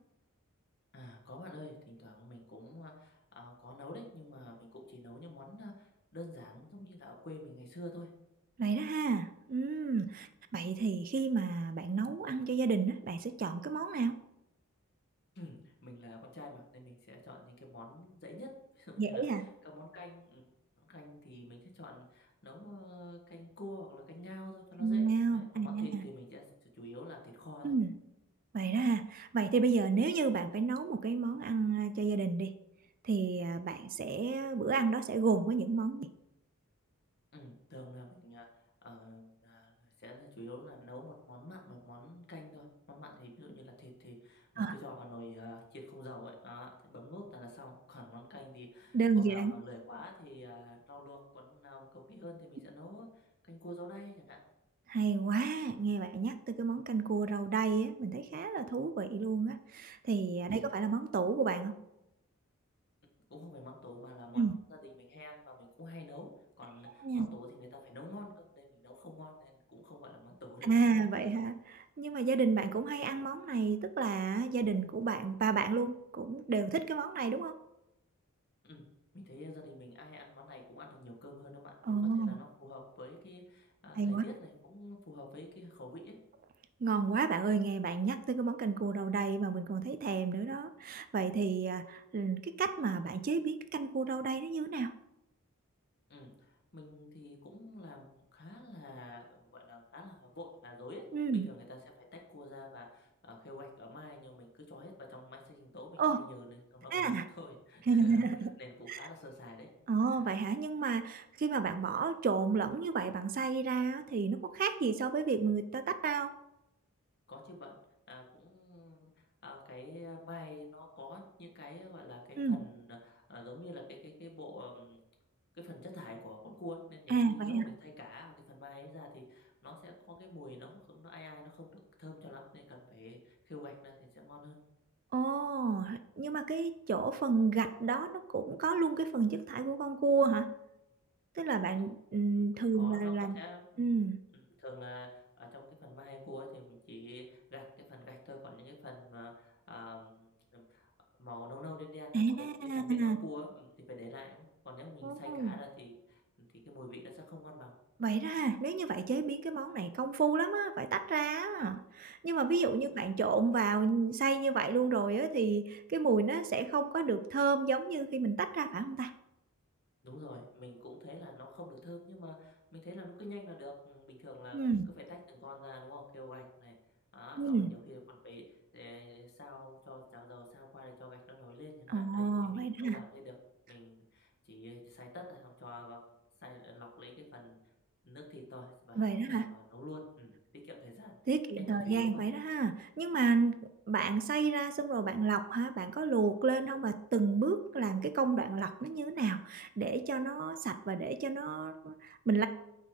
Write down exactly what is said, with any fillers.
À, có bạn ơi, thỉnh thoảng mình cũng, a, à, có nấu đấy, nhưng mà mình cũng chỉ nấu những món, a, đơn giản giống như là ở quê mình ngày xưa thôi. Vậy đó ha. Ừm, vậy thì khi mà bạn nấu ăn cho gia đình á, bạn sẽ chọn cái món nào? Ừm, mình là con trai mà, nên mình sẽ chọn những cái món dễ nhất, ví dụ như Dễ là hả? các món canh, ừm, món canh thì mình sẽ chọn nấu, ơ, canh cua hoặc là canh ngao thôi cho nó Canh dễ. ngao, Đấy, còn món thịt à, thì mình sẽ ch chủ yếu là thịt kho thôi. ừm, vậy đó ha. Vậy thì bây giờ nếu như bạn phải nấu một cái món ăn, a, cho gia đình đi, thì, à, bạn sẽ bữa ăn đó sẽ gồm có những món gì? Ừm, thường là mình, à, ờ, à, sẽ là chủ yếu là nấu một món mặn và món canh thôi. Món mặn thì ví dụ như là thịt thì Ờ, mình cứ cho vào nồi, ờ, chiên không dầu ấy, đó, thì bấm nút là là xong. Còn món canh thì đơn hôm nào giản. mà lười quá thì, à, rau luộc, còn hôm nào mà cầu kỳ hơn thì mình sẽ nấu canh cua rau đay chẳng hạn. Hay quá! Nghe bạn nhắc tới cái món canh cua rau đay á, mình thấy khá là thú vị luôn á. Thì, à, đây có phải là món tủ của bạn hông? Cũng không phải món tủ mà là Ừm. món gia đình mình hay ăn và mình cũng hay nấu. Còn món tủ thì người ta phải nấu ngon cơ, nên mình nấu không ngon nên cũng không gọi là món tủ được. À, vậy hả? Nhưng mà gia đình bạn cũng hay ăn món này, tức là á gia đình của bạn và bạn luôn cũng đều thích cái món này, đúng hông? Ừm, mình thấy gia đình mình ai ăn món này cũng ăn được nhiều cơm hơn đó bạn. Ồ, Nó có thể là nó phù hợp với cái, a, hay thời quá! tiết này, cũng phù hợp với cái khẩu vị ấy. Ngon quá bạn ơi, nghe bạn nhắc tới cái món canh cua rau đay mà mình còn thấy thèm nữa đó. Vậy thì, à, ừm, cái cách mà bạn chế biến cái canh cua rau đay nó như thế nào? Ừm, mình thì cũng làm khá là, gọi là, khá là vội và rối ấy. Bình Ừm, thường người ta sẽ phải tách cua ra và, ờ, khêu gạch ở mai, nhưng mình cứ cho hết vào trong máy xay sinh tố, mình ồ, xay nhờn lên xong nó bấm nút à! thôi, nên cũng khá là sơ sài đấy. Ồ, vậy hả? Nhưng mà khi mà bạn bỏ trộn lẫn như vậy, bạn xay ra á thì nó có khác gì so với việc mà người ta tách ra hông? Có chứ bạn. À, cũng, à, cái mai nó có những cái, gọi là, cái Ừm, phần, ờ, ờ, giống như là cái cái cái bộ, ừm, cái phần chất thải của con cua ấy, nên à, nhiều khi vậy lúc mà hả? mình xay cả cái phần mai ấy ra thì nó sẽ có cái mùi nó không nó ai ai, nó không được thơm cho lắm, nên cần phải khêu gạch ra thì sẽ ngon hơn. Ồ, nhưng mà cái chỗ phần gạch đó nó cũng có luôn cái phần chất thải của con cua hả? Tức là bạn, Đúng, ừm, thường có, là nó có làm sẽ ừm, ừm, thường là ở trong cái phần mai cua ấy thì mình chỉ gạt cái phần gạch thôi, còn những cái phần mà, ờm, ừm, màu nâu nâu, đen đen ấy, của cái phần miệng con à, cua á, ừm, thì phải để lại. Còn nếu mình xay ồ, cả ra thì, thì cái mùi vị nó sẽ không ngon bằng. vậy đó ha, nếu như vậy chế biến cái món này công phu lắm á, phải tách ra á. Nhưng mà ví dụ như Đúng. bạn trộn vào, xay như vậy luôn rồi á thì cái mùi nó sẽ không có được thơm giống như khi mình tách ra, phải hông ta? Đúng rồi, mình cũng thấy là nó không được thơm, nhưng mà mình thấy là nó cứ nhanh là được. Ừm, bình thường là mình Ừm, cứ phải tách từng con ra, đúng không? Khêu gạch này, đó, xong rồi ừm, nhiều khi còn phải, ờ, sao cho chảo dầu sao qua để cho gạch nó nổi lên chẳng ồ, hạn. Đấy, thì mình vậy cũng đó không ha. làm thế được. Mình chỉ xay tất ra xong cho vào xay ờ, lọc lấy cái phần nước thịt thôi và Vậy đó cho hả? vào nấu luôn, ừm, tiết kiệm thời gian, Tiết kiệm cách nào thời thì đúng gian, thôi. vậy đó ha. Nhưng mà bạn xay ra xong rồi bạn lọc hả? Bạn có luộc lên hông? Và từng bước làm cái công đoạn lọc nó như thế nào để cho nó sạch và để cho nó mình la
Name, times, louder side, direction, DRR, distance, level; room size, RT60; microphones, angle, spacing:
voice 1, 0.9-8.1 15.3-20.5 20.8-27.8 37.3-54.4 60.5-60.6 63.3-64.4 64.7-66.3 66.6-71.4 78.6-78.9 79.1-86.2 96.1-101.0 101.3-101.8 102.1-109.7 110.0-110.3 117.3-117.8 118.1-125.0 125.5-131.7 132.0-134.6 141.6-141.8 142.7-143.9 144.3-150.9 151.2-152.4 152.7-157.8 162.9-163.0 170.0-174.6 175.0-176.8 177.1-178.4 178.7-183.3 183.7-186.0 186.4-187.6 188.0-191.1 191.5-192.3, left 1 dB, 50° left, 1 dB, 1.4 m, -49 dB
voice 2, 8.6-14.2 19.0-19.4 24.8-26.0 27.6-27.9 28.5-32.5 33.0-36.1 44.6-44.7 48.9-49.5 54.9-61.7 64.4-64.5 67.0-67.3 70.6-77.5 81.9-82.3 84.0-84.2 86.8-94.9 101.1-101.5 106.0-106.2 106.9-107.2 107.9-108.5 108.9-109.0 109.9-116.3 122.4-122.6 127.1-127.7 135.1-140.5 141.4-143.4 143.8-144.2 152.1-153.2 155.0-155.5 158.0-169.1 174.5-174.8 177.4-177.7 181.9-183.0 189.0-189.5 191.3-193.6 193.9-202.5, right 5 dB, 40° right, 11 dB, 0.3 m, -31 dB
9.1 x 4.1 x 4.8 m, 0.90 s
head